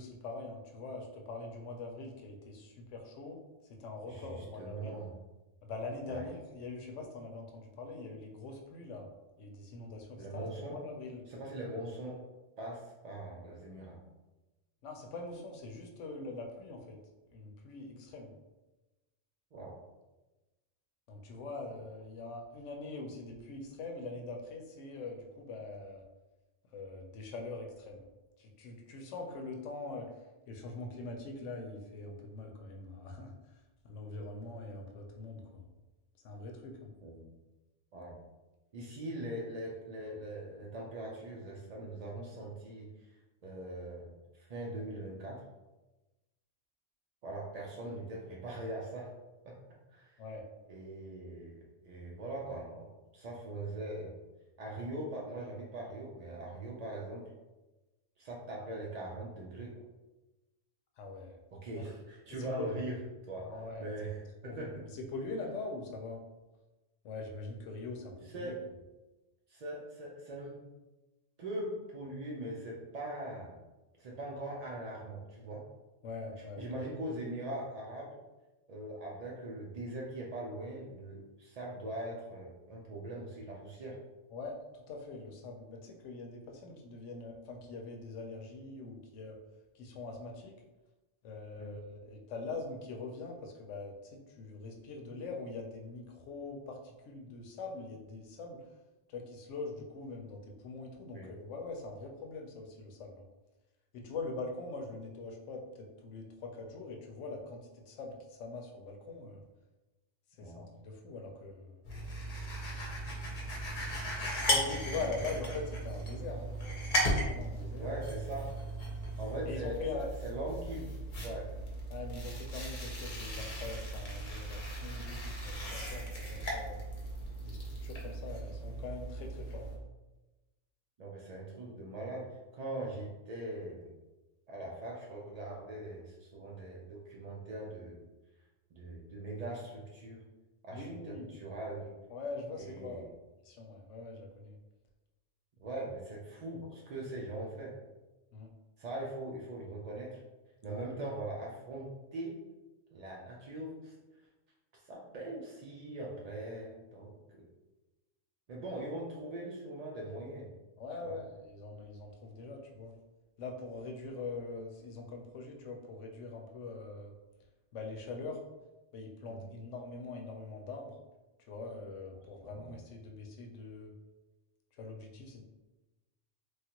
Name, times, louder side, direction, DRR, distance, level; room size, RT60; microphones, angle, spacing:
voice 1, 0.0-3.4 3.7-5.0 5.6-9.1 9.4-11.3 14.8-17.0 17.3-18.3 21.1-26.0 26.7-28.1 28.4-30.1 30.5-33.3 33.8-35.7 36.2-36.9 50.2-50.4 61.0-61.4 61.8-61.9 62.4-62.7 63.4-63.9 64.4-66.2 67.0-68.5 76.0-76.6 84.3-89.4 89.7-90.5 91.2-98.6 99.1-103.2 103.9-109.4 110.4-111.8 114.5-118.0 119.4-120.1 121.9-126.8 127.4-129.8 140.7-141.3 142.1-143.0 143.4-144.6 148.3-148.5 150.7-150.9 160.8-162.9 163.4-167.1 167.7-168.4 168.9-171.0 171.5-173.9 174.8-175.4, left 3 dB, 80° left, 2 dB, 0.9 m, -43 dB
voice 2, 4.1-5.1 6.1-6.2 10.2-10.8 11.3-12.2 12.6-14.0 19.5-19.8 37.0-37.3 37.9-38.2 38.7-45.4 47.2-49.1 49.4-49.6 49.9-50.1 50.7-54.1 54.6-57.2 58.2-59.8 61.5-63.0 63.3-63.5 63.8-64.8 68.2-68.6 69.5-70.6 71.4-73.6 74.0-75.6 76.6-78.2 78.7-84.0 91.6-91.8 101.1-101.3 110.4-110.7 114.6-115.1 117.8-118.5 119.2-119.8 120.2-120.9 121.2-121.5 131.0-133.9 134.5-138.1 138.7-140.2 140.6-141.9 142.6-143.1 145.6-147.8 148.8-150.2 150.6-152.4 152.9-153.9 154.7-157.4 158.5-160.5 161.0-161.2 169.3-169.5 172.4-172.9, right 1 dB, 75° right, -3 dB, 0.3 m, -41 dB
sound 1, 111.8-129.7, equal, 50° left, 0.7 m, -37 dB
3.2 x 2.3 x 2.9 m, 1.1 s
omnidirectional pair, 1.3 m